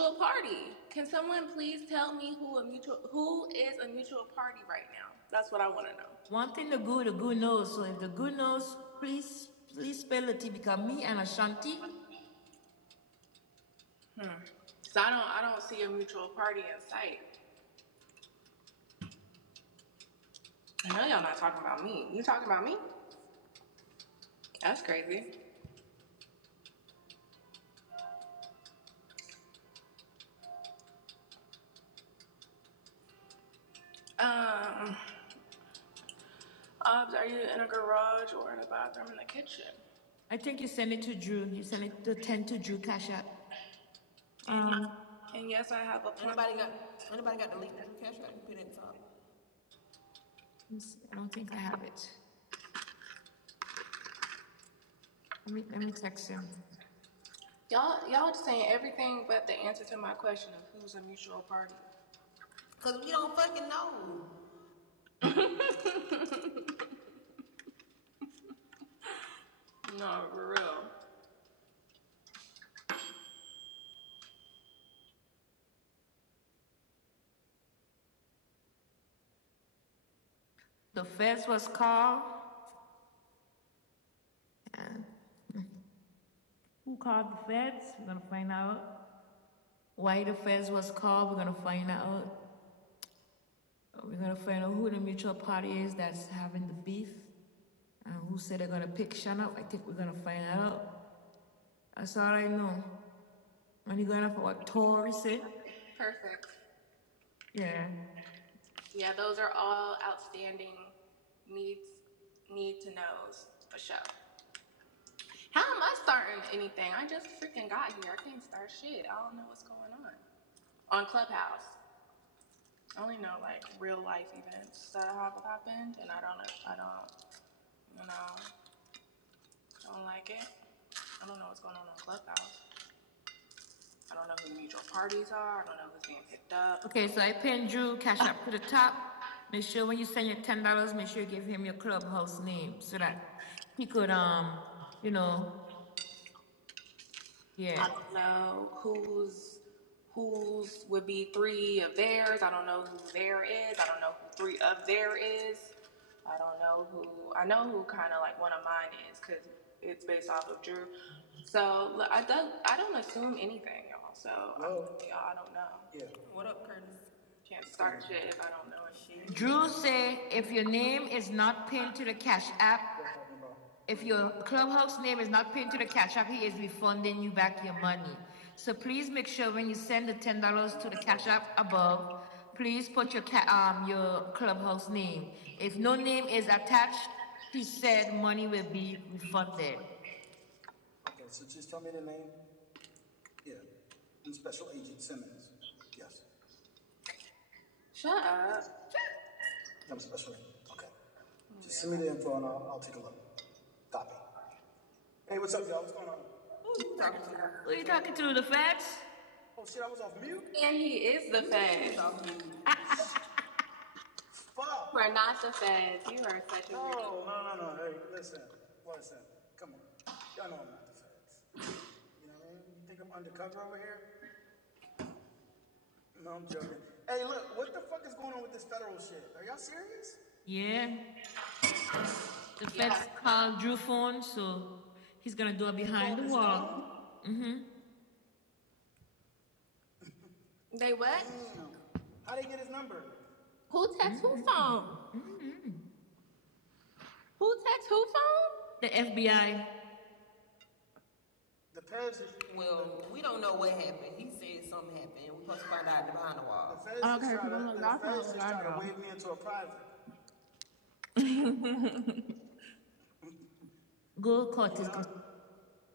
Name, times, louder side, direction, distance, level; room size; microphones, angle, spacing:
voice 1, 0.0-6.2 9.0-9.2 9.8-9.9 12.1-12.3 14.2-14.5 14.8-17.2 19.0-19.2 20.8-23.1 24.5-25.4 27.1-27.2 27.9-28.7 29.1-29.4 30.4-31.0 31.3-31.4 33.2-33.4 33.7-39.8 41.7-41.8 42.2-42.3 43.5-43.8 44.4-44.8 45.2-46.4 50.0-50.2 52.5-53.2 53.6-54.5 55.8-55.9 56.8-56.9 57.2-61.9 62.5-62.6 65.2-67.0 68.2-68.6 69.0-69.4 69.8-71.1 72.3-72.5 72.9-74.5 105.6-106.6 108.2-108.4 108.8-110.9 111.5-111.8 112.5-114.2 115.2-120.2 120.9-121.8 122.9-127.1 127.9-128.5 129.8-130.5 130.9-132.9 133.3-133.7 134.1-136.9 138.2-138.3 138.6-138.7 139.2-139.5 142.5-142.6 143.4-143.5 144.8-145.0 145.7-146.3 146.8-147.3 147.7-149.6 150.1-155.7 156.2-159.5 159.8-164.7 165.0-165.9 167.5-169.4 171.8-171.9 172.7-172.8 173.0-173.2 175.7-175.8 177.8-177.9 185.5-185.6 187.3-187.6 189.2-189.4 190.0-190.3 191.1-191.2 195.6-195.7 197.1-197.6 197.9-198.7 199.4-199.9 200.7-200.8 201.2-201.3 201.5-202.0 203.4-203.5 204.5-204.6 206.5-206.6 207.0-207.1 207.4-207.7 210.5-212.0 214.9-217.1 220.1-220.4 221.5-222.0 224.2-224.4 224.8-225.3 226.6-226.7 231.2-233.5 240.7-241.4 241.9-242.0 243.7-245.0 247.0-248.5 257.0-258.8 261.2-262.2 262.6-262.7 263.6-263.7, right 5 dB, 80° right, 0.8 m, -35 dB
voice 2, 6.3-8.7 9.0-9.5 9.7-11.8 40.3-43.2 44.5-44.9 50.7-52.1 55.5-56.5 80.9-82.3 84.7-85.0 85.5-85.7 86.9-88.8 90.0-92.3 93.9-97.1 98.0-100.8 102.0-102.8 103.9-105.4 107.5-108.0 136.9-138.3 138.7-139.0 139.5-143.2 143.4-144.6 145.0-145.5 147.6-147.9 161.1-161.2 169.3-172.8 173.9-182.0 182.5-187.1 187.5-189.9 197.1-197.2 198.9-199.2 207.6-209.0 212.7-213.0 230.5-231.0 232.6-232.9 233.2-234.7 235.3-236.7 237.2-237.6 244.1-244.2 245.1-245.8 248.8-249.7 264.2-265.1, left 5 dB, 55° left, 1.2 m, -32 dB
voice 3, 46.2-49.0 62.8-64.7 166.3-166.9 168.9-169.4 206.6-207.5 207.8-208.3 211.3-212.6 252.5-256.9, left 4 dB, 85° left, 2.0 m, -37 dB
voice 4, 164.6-164.9 165.9-166.1 167.8-168.0 169.4-169.6 173.0-173.6 173.9-174.3 180.7-181.2 188.7-188.8 191.0-192.3 193.4-193.6 194.2-195.5 195.9-196.2 199.9-200.5 200.8-200.9 201.6-203.1 203.9-204.2 205.3-206.3 209.6-210.4 212.9-213.2 214.3-214.9 216.7-218.5 218.8-219.3 219.6-219.8 220.4-221.2 222.2-224.0 226.1-230.2 235.8-236.8 240.0-240.1 241.1-241.7 242.2-243.1 251.7-252.3 252.8-252.9 256.7-259.8 263.2-263.3 264.7-265.0, equal, 15° right, 2.4 m, -43 dB
26.5 x 22.0 x 10.0 m
head